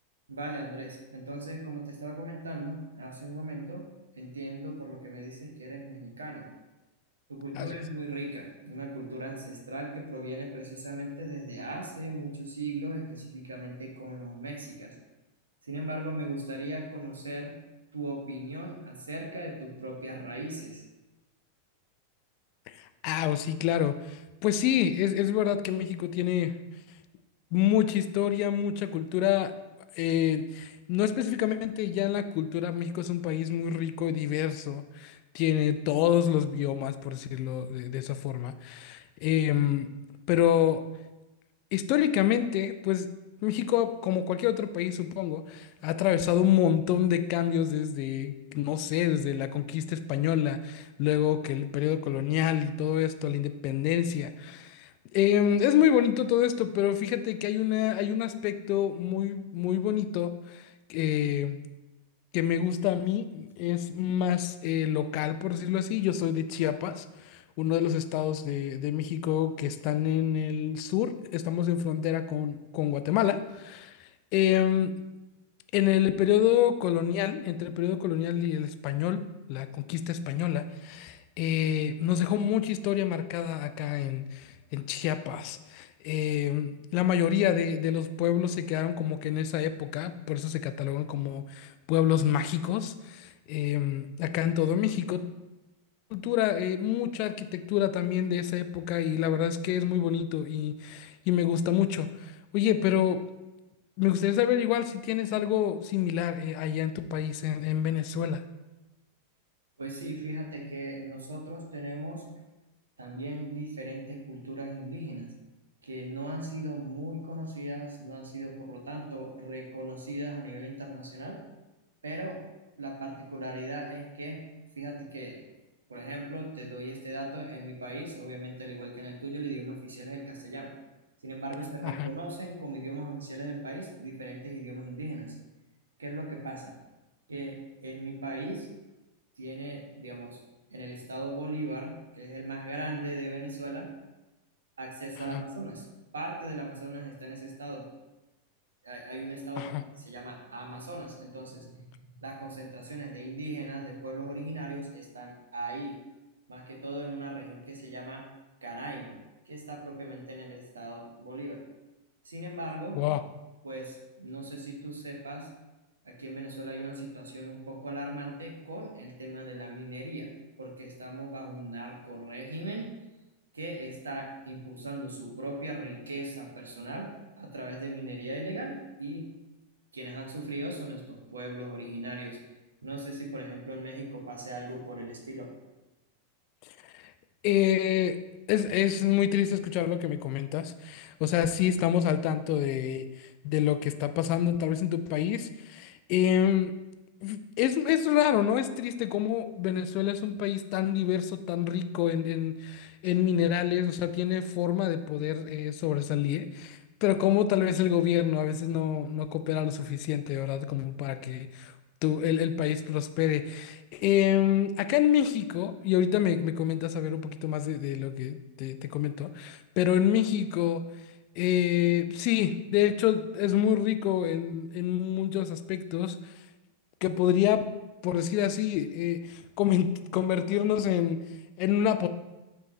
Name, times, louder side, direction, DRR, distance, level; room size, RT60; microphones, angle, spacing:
voice 1, 0.3-3.9 4.2-6.5 7.3-15.0 15.6-17.5 17.9-20.8 109.8-112.2 113.0-115.3 115.8-121.4 122.0-122.4 122.8-124.4 124.8-125.4 125.9-130.7 131.2-135.4 136.0-136.8 137.3-138.7 139.4-140.4 140.7-143.9 144.8-145.9 146.1-147.9 148.8-156.0 156.5-158.3 158.6-159.2 159.5-161.6 162.2-163.0 163.6-165.5 166.0-170.3 170.6-172.9 173.5-177.1 177.4-179.3 179.9-182.4 182.8-185.5, right 1 dB, 70° right, 2 dB, 1.4 m, -38 dB
voice 2, 23.0-26.5 27.5-29.5 30.0-39.9 40.3-40.8 41.7-43.1 43.4-60.6 60.9-61.7 62.3-73.9 74.3-74.9 75.7-79.2 79.5-84.4 84.7-95.2 96.1-103.2 104.0-108.4 131.8-132.1 145.3-145.4 149.6-149.8 162.9-163.2 186.9-187.0 187.4-188.2 188.5-196.7 197.2-211.7 212.0-220.8 221.4-226.2 227.0-227.6 228.0-229.9 230.1-231.2 231.6-232.1, left 10 dB, 45° left, 10 dB, 0.5 m, -27 dB
8.4 x 3.5 x 4.2 m, 1.0 s
figure-of-eight pair, 90°, 0 cm